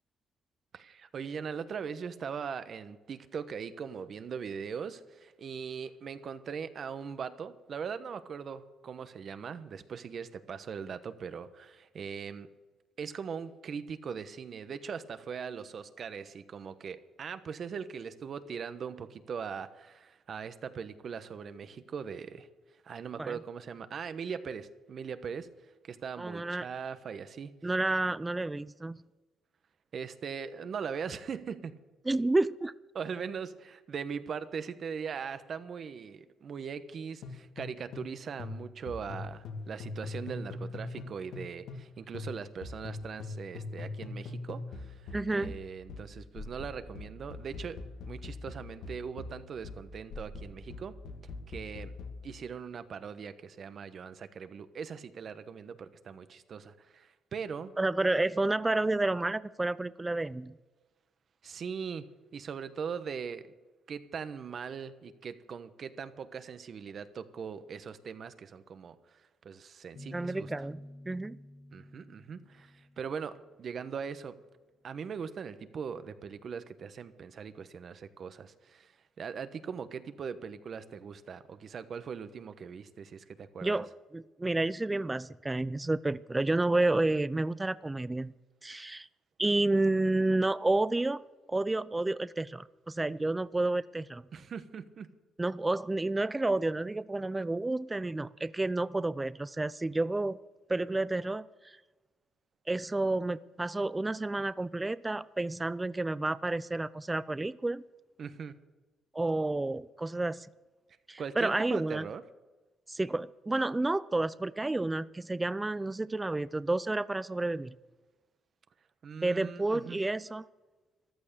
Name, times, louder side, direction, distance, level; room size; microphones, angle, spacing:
voice 1, 0.7-12.5 13.0-22.5 22.8-27.5 29.9-31.8 32.9-47.8 48.1-50.9 51.5-52.0 52.2-57.7 61.4-63.5 63.9-70.5 71.7-74.4 74.8-83.8 94.3-95.1 108.2-108.6 111.2-112.2 119.0-120.0, right 6 dB, 55° right, 1.1 m, -40 dB
voice 2, 26.2-26.7 27.6-29.0 32.1-32.7 45.1-45.6 57.8-60.6 70.1-70.8 71.1-71.4 83.6-88.3 88.6-89.1 89.4-91.2 91.5-94.2 95.4-100.4 100.7-101.8 102.7-107.8 109.1-110.5 111.1-112.1 112.9-117.7 119.2-120.5, right 2 dB, 15° right, 0.5 m, -30 dB
sound 1, 37.2-38.1 38.4-41.9 42.1-52.2, left 3 dB, 80° left, 2.4 m, -42 dB
sound 2, 69.9-73.6, left 1 dB, 55° left, 2.7 m, -50 dB
14.5 x 12.5 x 6.8 m
cardioid pair, 90°, 0 cm